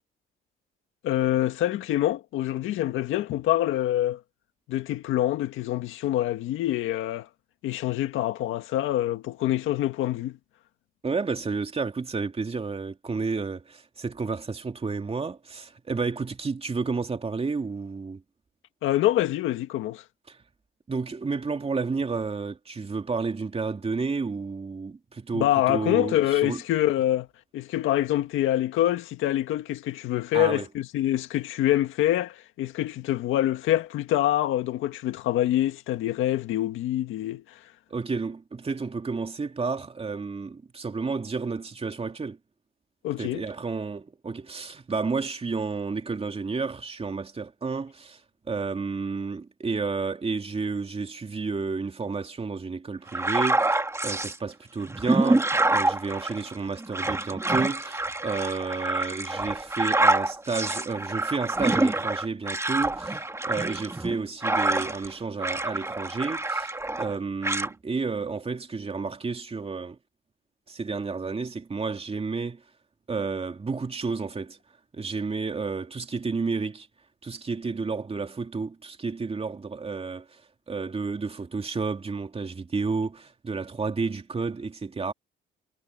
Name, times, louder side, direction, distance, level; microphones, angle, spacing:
voice 1, 1.0-4.2 4.7-7.3 7.6-10.4 18.8-20.0 25.3-27.3 27.5-37.4 43.0-43.4, left 13 dB, 90° left, 1.8 m, -25 dB
voice 2, 11.0-18.2 20.3-20.4 20.9-26.6 30.3-30.7 37.9-42.4 43.2-53.8 54.0-70.0 70.7-72.6 73.1-74.6 74.9-76.9 77.2-85.1, right 4 dB, 30° right, 2.7 m, -31 dB
sound 1, 53.1-54.4 54.8-65.1 65.4-67.1 67.4-67.7, right 2 dB, 15° right, 2.0 m, -26 dB
cardioid pair, 90°, 20 cm